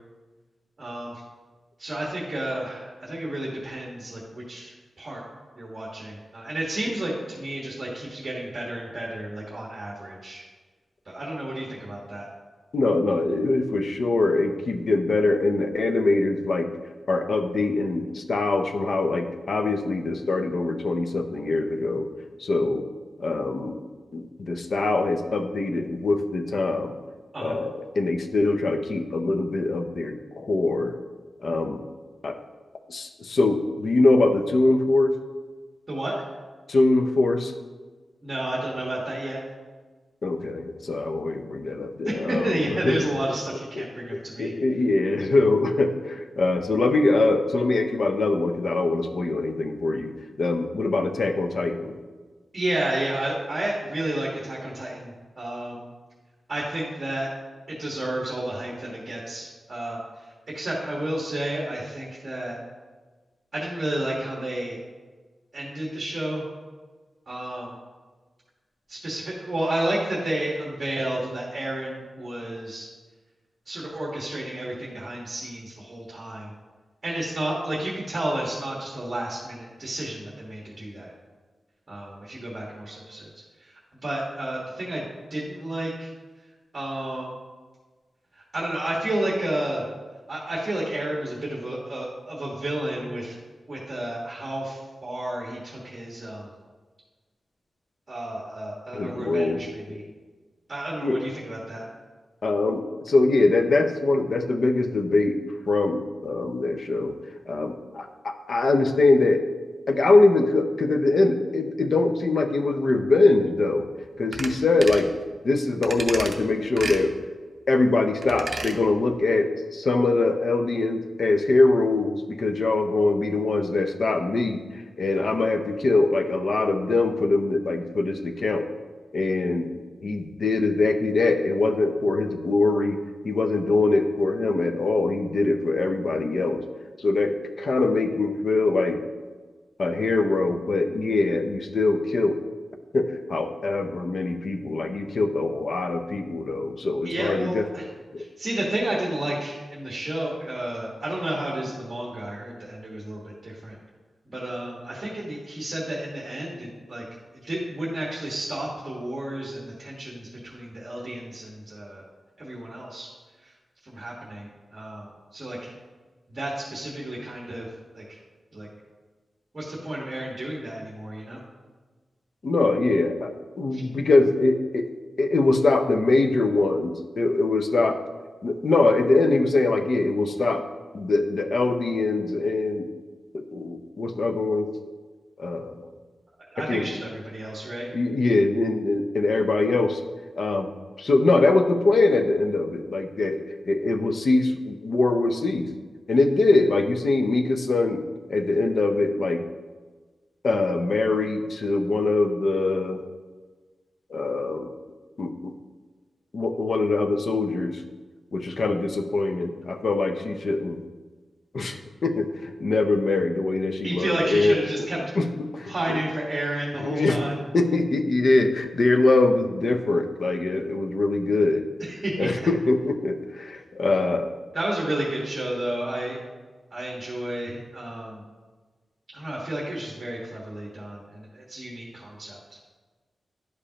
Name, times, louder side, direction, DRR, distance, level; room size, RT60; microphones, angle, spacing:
voice 1, 0.8-1.1 1.8-5.2 5.5-10.4 11.0-12.3 27.3-27.5 35.9-36.1 38.2-39.4 42.0-44.5 52.5-55.8 56.5-57.3 57.7-60.0 60.5-62.6 63.5-64.8 65.5-66.4 67.3-67.7 68.9-72.9 73.7-76.5 77.0-81.1 81.9-83.3 83.6-83.7 84.0-85.0 85.3-86.1 86.7-87.3 88.5-89.8 90.3-93.4 93.7-96.5 98.1-100.0 100.7-101.8 147.0-147.8 148.2-153.8 154.3-157.0 157.4-162.0 162.4-163.1 163.8-165.7 166.3-167.7 167.9-168.2 168.5-168.7 169.5-171.4 173.7-173.8 186.5-187.9 213.8-215.0 215.7-217.3 221.8-222.3 224.5-226.2 226.7-228.2 229.1-232.6, right 1 dB, 30° right, -5 dB, 1.4 m, -31 dB
voice 2, 12.7-16.7 17.1-22.1 22.4-22.8 23.2-23.7 24.1-27.0 27.4-30.9 31.4-31.8 32.2-32.4 32.9-35.1 36.7-37.5 40.2-43.0 43.8-43.9 44.4-50.1 50.4-52.0 98.9-99.6 99.9-100.1 101.0-101.2 102.4-105.4 105.7-107.1 107.5-109.4 109.9-113.9 114.2-115.1 115.4-117.1 117.7-128.7 129.1-133.0 133.2-136.6 137.0-139.0 139.8-142.4 142.9-147.6 148.1-148.2 172.4-173.3 173.6-174.9 175.2-178.0 178.4-180.6 180.9-182.9 183.3-184.7 185.4-185.8 186.7-186.9 187.9-190.0 190.4-190.7 191.0-195.7 196.1-199.4 200.4-203.0 204.1-204.7 205.2-205.5 206.3-207.8 208.3-210.8 211.5-214.9 215.2-216.0 216.8-217.2 217.5-221.6 222.2-224.4, left 3 dB, 55° left, 6 dB, 0.6 m, -23 dB
sound 1, 114.3-114.5 114.8-115.1 115.8-116.4 116.8-117.0 118.2-118.8 119.1-119.2, right 4 dB, 55° right, 0.6 m, -32 dB
11.0 x 5.0 x 2.9 m, 1.3 s
wide cardioid pair, 160°, 0 cm